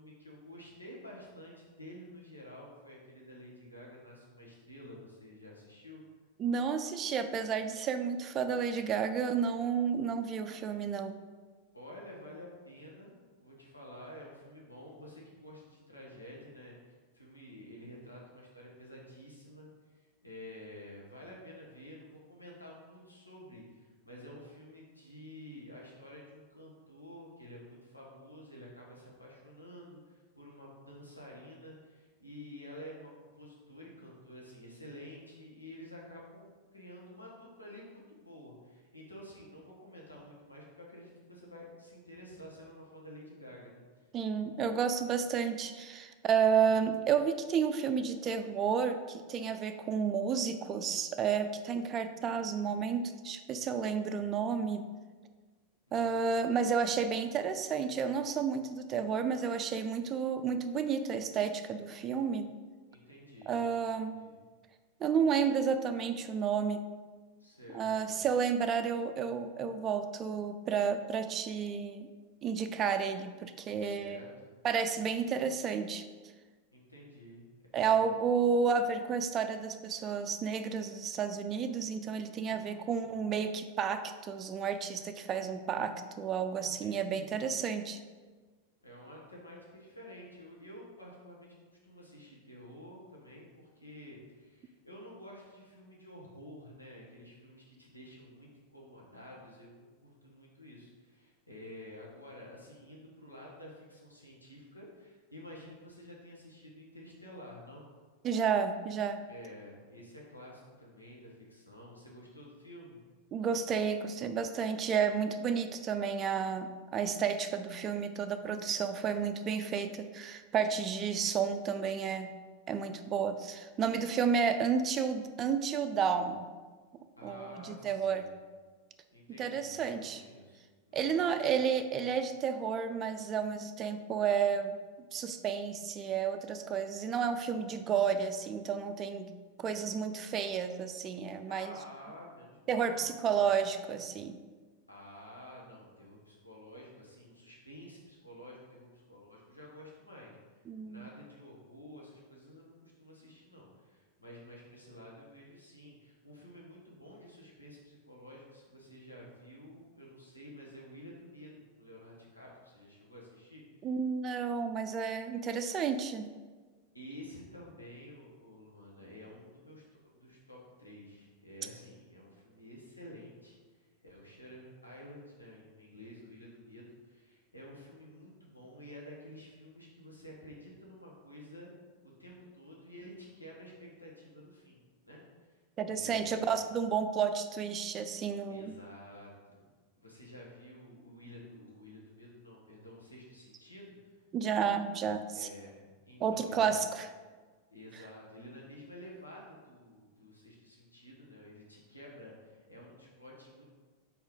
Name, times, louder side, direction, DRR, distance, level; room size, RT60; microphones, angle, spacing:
voice 1, 0.0-6.0 11.7-13.1 13.4-44.1 55.9-56.5 62.9-63.6 64.0-64.4 67.4-68.3 73.7-74.5 76.7-77.4 77.7-78.0 82.5-83.2 86.6-87.5 88.8-107.8 109.3-113.0 127.2-128.3 129.1-130.6 130.9-131.5 141.5-143.5 144.9-163.9 166.9-169.8 170.1-181.7 182.0-185.6 185.8-186.6 188.5-189.7 190.0-193.9 195.3-196.9 197.7-203.6, left 1 dB, 85° left, -3 dB, 1.4 m, -51 dB
voice 2, 6.4-11.2 44.1-54.9 55.9-62.5 63.5-64.1 65.0-66.9 67.7-72.1 72.4-74.2 74.6-76.1 77.7-88.0 108.2-109.2 113.3-122.3 122.7-126.5 127.2-128.3 129.4-130.2 130.9-134.8 135.1-141.8 142.7-144.4 150.7-151.1 163.8-166.3 185.8-188.7 194.3-195.5 196.2-197.1, right 6 dB, 30° right, 8 dB, 0.4 m, -31 dB
4.4 x 4.3 x 5.3 m, 1.4 s
figure-of-eight pair, 90°, 0 cm